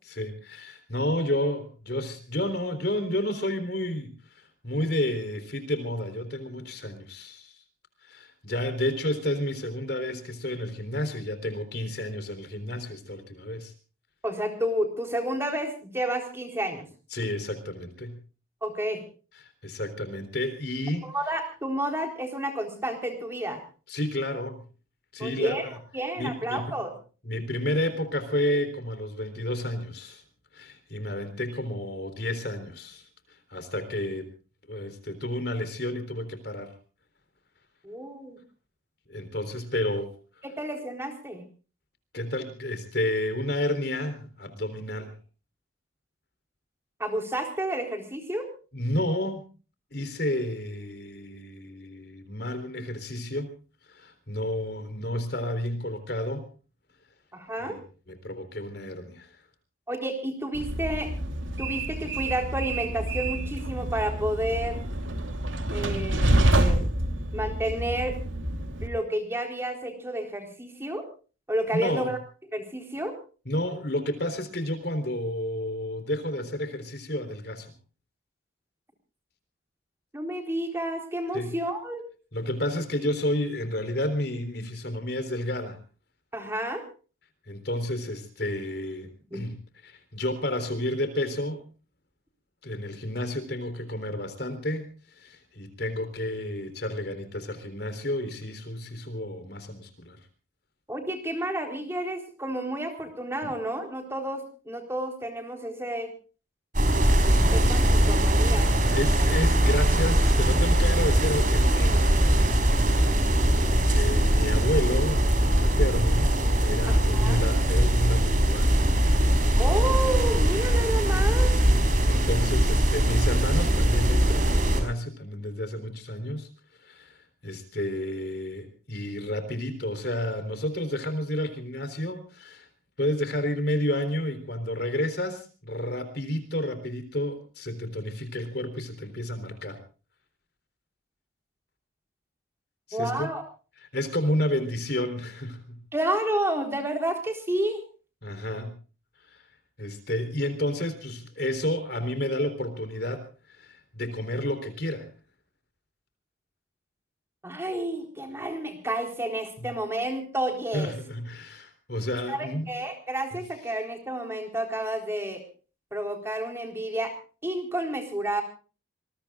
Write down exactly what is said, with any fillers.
Sí. No, yo, yo, yo no, yo, yo no soy muy, muy de fit de moda. Yo tengo muchos años. Ya, de hecho, esta es mi segunda vez que estoy en el gimnasio y ya tengo quince años en el gimnasio esta última vez. O sea, tu, tu segunda vez llevas quince años. Sí, exactamente. Ok. Exactamente. Tu Y moda, tu moda es una constante en tu vida. sí, claro. Muy Sí, bien, la, bien, mi, mi- aplausos. mi primera época fue como a los veintidós años y me aventé como diez años hasta que este, tuve una lesión y tuve que parar. Uh, Entonces, pero ¿qué te lesionaste? ¿qué tal? Este, una hernia abdominal. ¿Abusaste del ejercicio? No hice mal un ejercicio, no, no estaba bien colocado Ajá. y me provoqué una hernia. Oye, ¿y tuviste, tuviste que cuidar tu alimentación muchísimo para poder eh, mantener lo que ya habías hecho de ejercicio o lo que habías logrado No, de ejercicio? no, lo que pasa es que yo cuando dejo de hacer ejercicio adelgazo. No me digas, qué Sí. emoción. Lo que pasa es que yo soy, en realidad mi, mi fisonomía es delgada. Ajá. Entonces, este, yo para subir de peso en el gimnasio tengo que comer bastante y tengo que echarle ganitas al gimnasio y sí, su- sí subo masa muscular. Oye, qué maravilla, eres como muy afortunado, ¿no? No todos, no todos tenemos ese, esa fisonomía. Es, es gracias, se lo tengo que agradecer a que mi, mi abuelo materno era un, mula- era un mulato. ¡Oh! Mira nada más. Entonces, este, mis hermanos también entran al gimnasio, también desde hace muchos años. Este, y rapidito, o sea, nosotros dejamos de ir al gimnasio, puedes dejar ir medio año y cuando regresas, rapidito, rapidito se te tonifica el cuerpo y se te empieza a marcar. Sí, es, co- ¡Wow! es como una bendición. Claro, de verdad que sí. Ajá. Este, y entonces, pues eso a mí me da la oportunidad de comer lo que quiera. Ay, qué mal me caes en este momento, Jess. O ¿Y sea, sabes mm, qué? Gracias a que en este momento acabas de provocar una envidia inconmensurable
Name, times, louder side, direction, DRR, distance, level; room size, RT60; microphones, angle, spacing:
voice 1, 0.0-7.6 8.0-13.7 17.1-18.2 19.6-21.1 23.9-24.6 25.1-25.6 26.2-26.8 27.2-30.2 30.5-33.1 33.5-34.3 34.7-36.7 39.1-40.1 42.1-45.1 48.7-49.4 49.9-53.5 53.9-56.5 57.6-57.8 58.1-59.3 71.7-72.1 73.5-77.7 81.3-81.5 82.3-85.8 87.5-89.5 89.8-91.6 92.6-100.2 103.4-103.5 108.9-112.1 113.7-116.3 116.6-118.8 122.0-126.5 126.8-132.7 133.0-139.8 142.9-143.3 143.9-145.8 148.2-148.7 149.3-149.4 149.8-155.1 159.6-159.7 160.7-162.7, left 1 dB, 55° left, 10 dB, 3.9 m, -31 dB
voice 2, 14.2-16.8 18.6-19.0 21.0-23.6 25.2-25.7 25.9-26.9 37.8-38.4 40.4-41.4 47.0-48.5 57.3-57.8 59.9-61.1 61.6-64.8 65.7-66.9 67.3-68.2 68.8-71.1 71.5-72.2 72.5-73.2 80.1-82.0 86.3-86.8 89.3-89.4 100.9-106.1 107.5-108.7 116.9-117.4 119.6-121.6 142.9-143.4 145.9-147.8 157.4-160.9 162.3-165.4 165.9-167.2 167.4-168.4, right 1 dB, 15° right, 4 dB, 4.0 m, -30 dB
Train, 60.5-68.9, right 1 dB, 80° right, 3.1 m, -27 dB
sound 1, 106.7-124.8, equal, 40° right, 5.2 m, -21 dB
26.5 x 22.0 x 2.5 m, 0.37 s
head